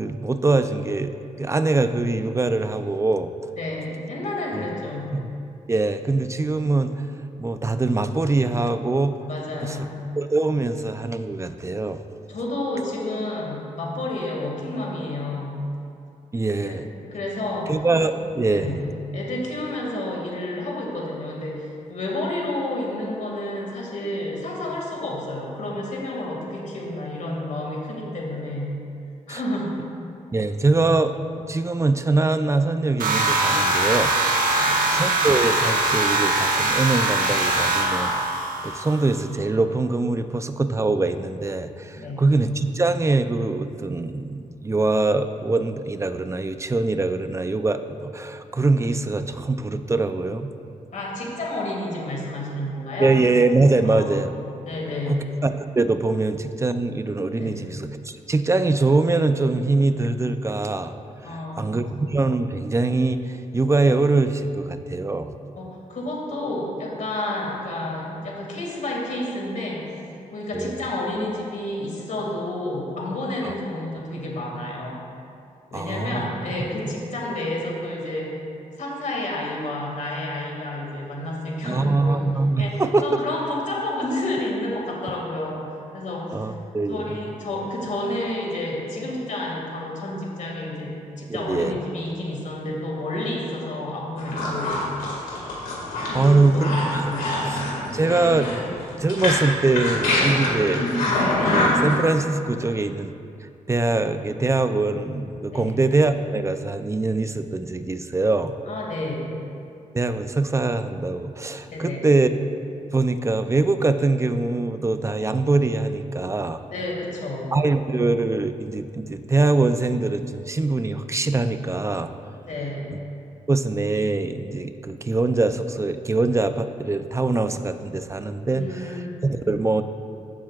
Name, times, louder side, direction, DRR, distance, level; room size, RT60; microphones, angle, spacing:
voice 1, 0.0-3.3 4.5-4.6 5.1-5.3 5.7-6.9 7.4-9.2 9.6-9.9 10.2-12.0 16.3-16.8 17.7-18.8 29.3-29.4 30.3-34.1 34.9-38.1 38.6-50.5 53.0-54.3 55.1-60.9 61.2-65.4 70.5-70.8 73.4-73.5 75.7-76.3 81.6-83.1 86.3-87.2 91.3-91.8 96.1-97.1 97.4-97.6 97.9-98.5 99.0-100.8 101.2-103.1 103.7-108.6 109.9-112.3 112.9-116.6 117.5-122.1 122.9-123.0 123.5-129.8, right 3 dB, 20° right, 9 dB, 0.5 m, -23 dB
voice 2, 3.6-5.2 9.3-9.9 12.3-15.6 16.6-18.1 18.5-28.7 29.3-29.9 34.5-35.0 41.9-42.2 50.9-53.1 53.8-54.2 54.6-55.2 57.4-57.7 61.2-61.8 65.6-69.8 70.3-75.0 75.7-78.3 78.8-82.2 82.6-86.5 86.9-94.8 96.1-96.7 97.0-97.5 105.5-105.7 108.7-109.4 111.6-112.1 116.7-117.6 122.5-122.9 128.5-129.2, left 1 dB, 60° left, -2 dB, 2.3 m, -30 dB
sound 1, 33.0-39.1, right 2 dB, 75° right, 1.4 m, -22 dB
sound 2, 94.2-102.0, left 1 dB, 85° left, 2.1 m, -24 dB
15.0 x 7.4 x 2.5 m, 2.5 s
cardioid pair, 75°, 14 cm